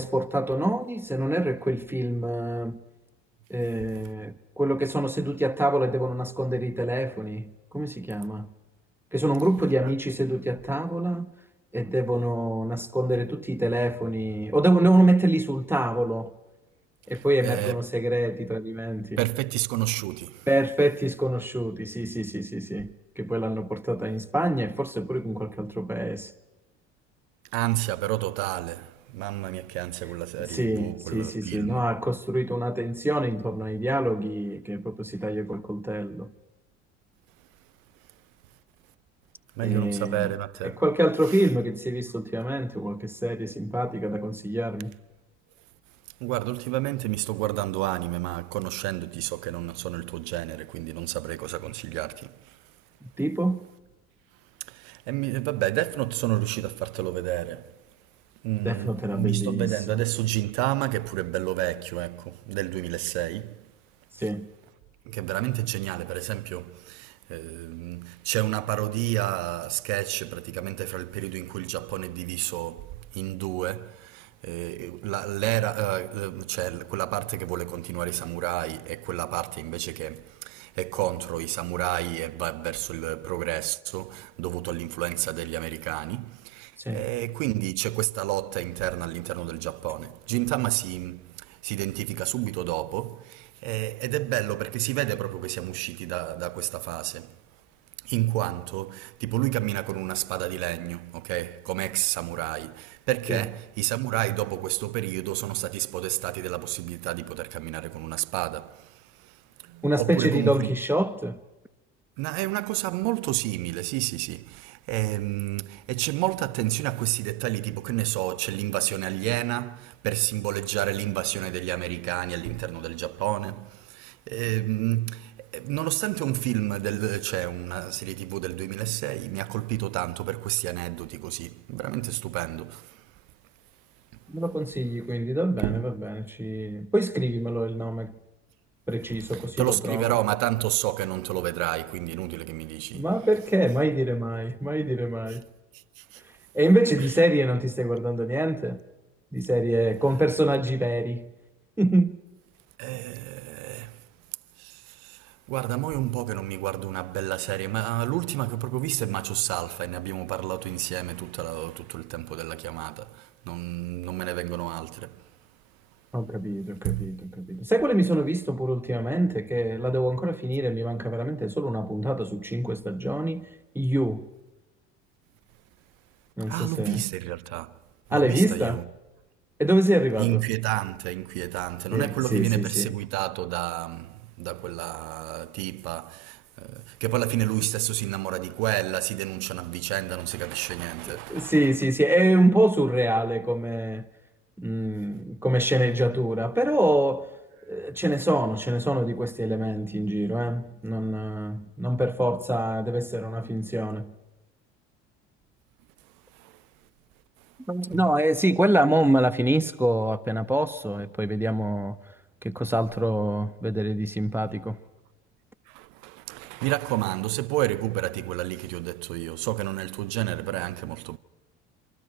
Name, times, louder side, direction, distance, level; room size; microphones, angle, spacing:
voice 1, 0.0-2.8 3.5-8.5 9.1-11.3 11.7-16.3 17.1-19.2 20.5-22.9 23.2-26.3 30.5-36.3 39.6-40.3 40.8-44.9 53.0-53.6 58.6-59.7 64.1-64.5 86.8-87.0 103.3-103.4 109.8-111.4 134.3-138.1 138.9-140.1 142.9-145.4 146.5-148.8 149.3-151.3 151.8-152.1 166.1-173.5 173.7-174.2 176.4-177.0 178.1-178.8 179.6-180.4 181.9-182.9 191.3-194.0 194.6-197.3 197.7-204.1 207.7-212.0 212.4-214.8, right 1 dB, 5° right, 1.2 m, -25 dB
voice 2, 17.1-17.8 19.2-20.5 27.5-31.9 39.6-40.8 41.2-41.4 46.2-52.6 54.6-57.8 58.4-63.7 64.2-64.3 65.1-97.4 98.0-110.7 112.2-133.1 134.3-134.5 135.6-135.9 139.2-143.1 145.7-146.2 147.0-147.2 152.8-154.1 154.6-165.3 166.8-167.1 176.5-177.8 178.1-178.9 180.2-191.6 206.3-206.6 207.9-208.0 215.7-221.2, right 18 dB, 65° right, 0.8 m, -30 dB
27.0 x 26.0 x 5.7 m
hypercardioid pair, 65°, 35 cm